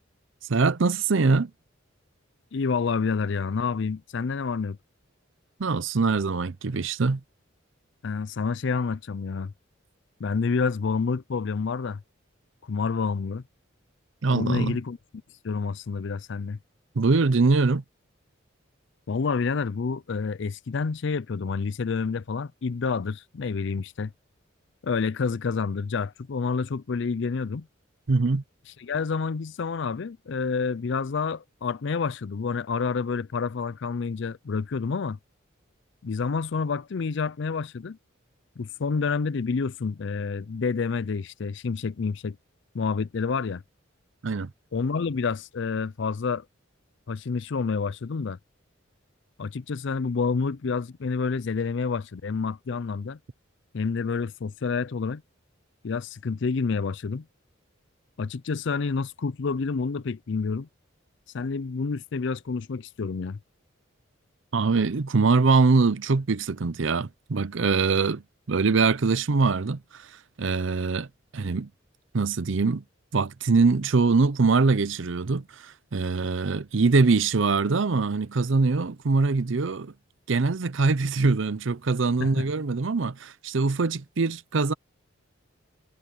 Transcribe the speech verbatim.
Serhat nasılsın ya? İyi vallahi birader ya, ne yapayım? Sende ne var ne yok? Ne olsun her zaman gibi işte. Ee, sana şey anlatacağım ya. Bende biraz bağımlılık problemi var da. Kumar bağımlılığı. Allah Onunla Allah. ilgili konuşmak istiyorum aslında biraz seninle. Buyur dinliyorum. Vallahi birader bu e, eskiden şey yapıyordum hani lise döneminde falan iddiadır ne bileyim işte. Öyle kazı kazandır, cartçuk onlarla çok böyle ilgileniyordum. Hı hı. İşte gel zaman git zaman abi e, biraz daha artmaya başladı. Bu hani ara ara böyle para falan kalmayınca bırakıyordum ama bir zaman sonra baktım iyice artmaya başladı. Bu son dönemde de biliyorsun e, dedeme de işte şimşek mimşek muhabbetleri var ya. Aynen. Onlarla biraz e, fazla haşır neşir olmaya başladım da. Açıkçası hani bu bağımlılık birazcık beni böyle zedelemeye başladı. Hem maddi anlamda hem de böyle sosyal hayat olarak biraz sıkıntıya girmeye başladım. Açıkçası hani nasıl kurtulabilirim onu da pek bilmiyorum. Seninle bunun üstüne biraz konuşmak istiyorum ya. Abi kumar bağımlılığı çok büyük sıkıntı ya. Bak e, böyle bir arkadaşım vardı. E, Hani nasıl diyeyim vaktinin çoğunu kumarla geçiriyordu. E, iyi de bir işi vardı ama hani kazanıyor kumara gidiyor. Genelde de kaybediyordu. Yani çok kazandığını da görmedim ama işte ufacık bir kazan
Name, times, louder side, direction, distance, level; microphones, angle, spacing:
voice 1, 0.5-1.5 5.6-7.2 14.2-14.8 17.0-17.8 28.1-28.4 44.2-44.5 64.5-68.2 68.5-70.1 70.4-71.1 71.3-71.7 72.1-72.8 73.1-79.9 80.3-84.7, right 4 dB, 65° right, 0.6 m, -23 dB
voice 2, 2.5-4.8 8.0-9.5 10.2-12.0 12.7-13.4 14.3-15.0 15.4-16.6 19.1-24.1 24.8-27.7 28.8-35.2 36.0-38.0 38.6-42.4 42.7-43.6 44.7-46.4 47.1-48.4 49.4-53.2 53.7-55.2 55.8-57.2 58.2-60.7 61.3-63.4 82.2-82.5, left 5 dB, 60° left, 0.5 m, -28 dB
head